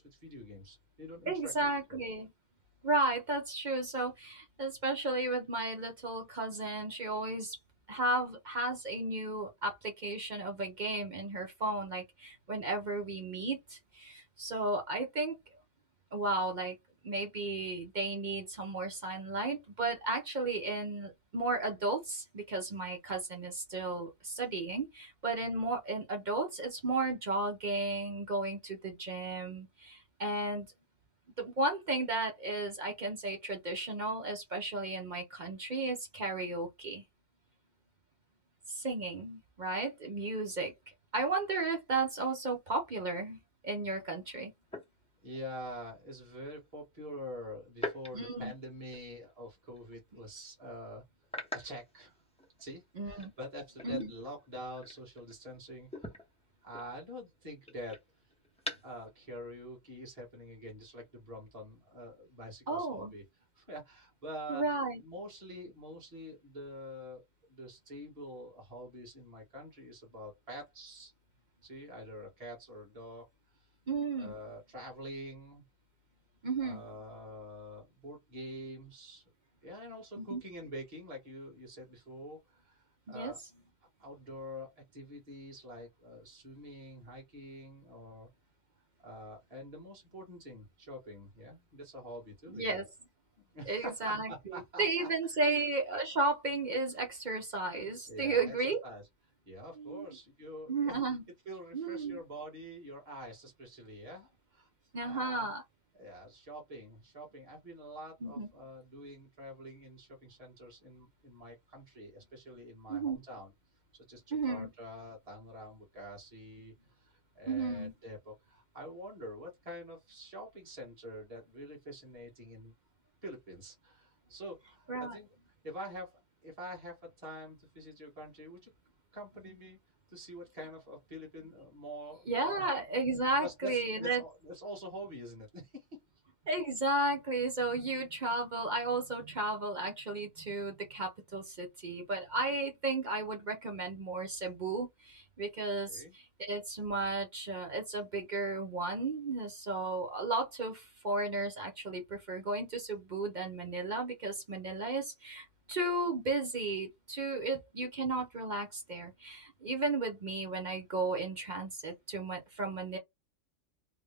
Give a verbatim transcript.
with video games. They don't interact with each other. Exactly. Right, that's true. So, especially with my little cousin, she always have has a new application of a game in her phone like whenever we meet. So, I think wow, like maybe they need some more sunlight, but actually in more adults because my cousin is still studying, but in more in adults it's more jogging, going to the gym, and the one thing that is I can say traditional, especially in my country, is karaoke, singing, right? Music. I wonder if that's also popular in your country. Yeah, it's very popular before the Mm, pandemic of COVID was uh, a check. See, mm, but after that, mhm. lockdown, social distancing, I don't think that uh, karaoke is happening again, just like the Brompton uh, bicycles Oh, hobby. Yeah, but right. mostly, mostly the the stable hobbies in my country is about pets. See, either a cat or a dog, Mm, uh, traveling, mm-hmm, uh, board games, yeah, and also hmm. cooking and baking, like you you said before. Uh, Yes. Outdoor activities like uh, swimming, hiking, or uh, and the most important thing, shopping. Yeah, that's a hobby too, isn't it? Yes. Exactly. They even say uh, shopping is exercise. Do you Yeah, agree? exercise. Yeah, of course. You it, it will refresh your body, your eyes especially. Yeah. Uh, Uh-huh. yeah, shopping, shopping. I've been a lot of Mhm, uh, doing traveling in shopping centers in in my country, especially in my mhm, hometown, such as mhm, Jakarta, Tangerang, Bekasi, and mhm. Depok. I wonder what kind of shopping center that really fascinating in Philippines. So I Right. think if I have if I have a time to visit your country, would you accompany me to see what kind of a Philippine uh, mall mall? Yeah, Because that's exactly. that's That's al- that's also hobby, isn't it? exactly. So you travel. I also travel actually to the capital city, but I think I would recommend more Cebu because Okay. it's much uh, it's a bigger one. So a lot of foreigners actually prefer going to Cebu than Manila because Manila is too busy. Too it you cannot relax there. Even with me when I go in transit to Ma- from Manila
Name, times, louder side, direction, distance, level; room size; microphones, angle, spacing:
voice 1, 0.0-1.5 1.9-2.0 45.2-51.0 51.5-52.2 52.6-56.0 56.6-58.0 58.8-63.2 63.5-64.6 65.0-67.2 67.5-71.1 71.6-73.3 73.5-73.7 74.2-75.6 76.6-79.2 79.6-83.4 84.0-88.3 89.0-92.8 93.5-95.1 95.4-95.6 98.1-98.6 98.8-99.0 99.4-101.0 101.4-104.7 105.0-105.5 105.9-113.5 114.1-122.7 123.2-125.3 125.6-128.7 129.1-129.8 130.1-132.6 133.4-136.0 145.9-146.1, equal, 30° right, 1.5 m, -46 dB
voice 2, 1.3-2.3 2.8-7.6 7.9-15.4 16.1-16.8 17.0-30.7 31.4-37.0 38.7-40.7 41.1-43.4 43.6-44.5 48.1-48.5 53.0-53.3 53.8-54.1 62.7-63.1 64.5-65.0 73.9-74.3 76.4-76.8 80.2-80.4 83.1-83.3 92.5-92.9 93.7-98.8 99.8-100.1 100.7-101.2 101.7-102.2 104.9-105.6 108.2-108.5 112.9-113.2 114.3-114.7 117.5-117.9 124.9-125.2 132.3-134.2 136.5-163.0, right 2 dB, 50° right, 0.6 m, -34 dB
sound 1, 43.3-43.4 44.6-45.5 47.7-49.3 49.7-50.0 50.4-50.5 51.2-52.7 53.1-55.5 55.9-59.1, left 1 dB, 5° left, 0.6 m, -45 dB
3.4 x 2.1 x 3.4 m
omnidirectional pair, 1.4 m